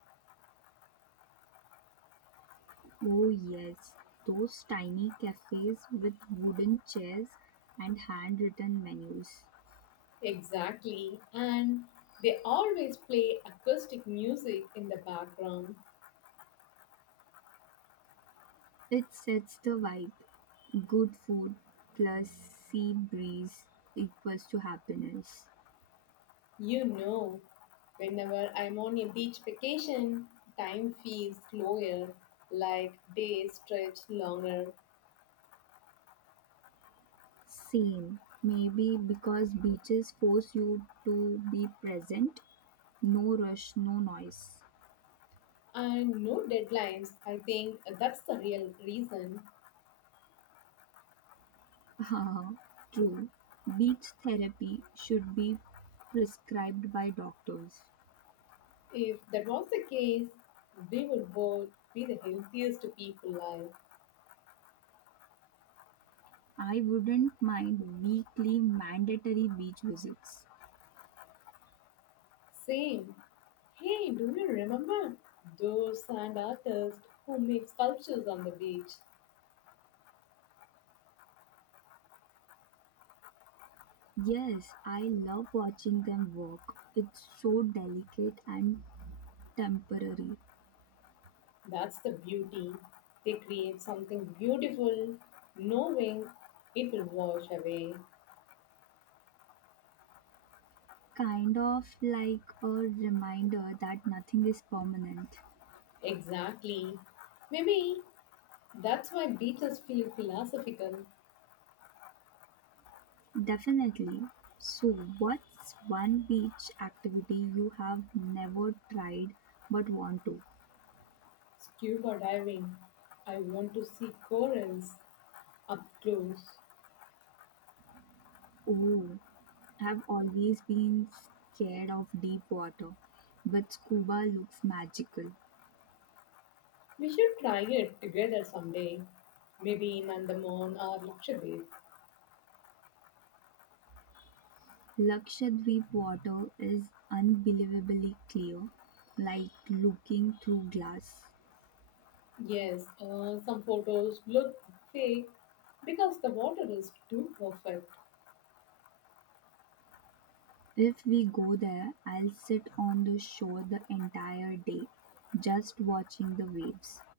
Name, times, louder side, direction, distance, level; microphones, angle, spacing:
voice 1, 3.0-3.9 4.3-7.3 7.8-9.4 18.9-20.1 20.7-21.6 21.9-23.6 24.0-25.4 37.5-42.3 43.0-44.5 52.0-52.6 52.9-53.3 53.7-55.6 56.1-57.8 66.6-70.4 84.2-86.6 87.0-89.2 89.6-90.4 101.1-105.4 113.3-114.3 114.6-115.4 115.6-119.3 119.7-120.4 128.7-129.2 129.8-131.3 131.5-132.9 133.4-135.3 145.0-148.7 149.2-151.2 160.8-164.9 165.3-167.0, right 7 dB, 60° right, 0.8 m, -33 dB
voice 2, 10.2-11.9 12.2-15.8 26.6-27.4 28.0-30.3 30.6-32.1 32.5-34.7 45.7-49.4 58.9-60.3 60.8-61.7 62.0-63.7 72.7-73.1 73.8-75.2 75.6-77.0 77.3-79.0 91.7-92.8 93.3-95.2 95.6-96.3 96.8-98.0 106.0-107.0 107.5-108.0 108.7-111.1 121.8-122.8 123.3-124.9 125.7-126.4 137.0-139.1 139.6-141.7 152.4-154.6 154.9-155.3 155.8-157.9, left 15 dB, 80° left, 1.9 m, -34 dB
omnidirectional pair, 3.5 m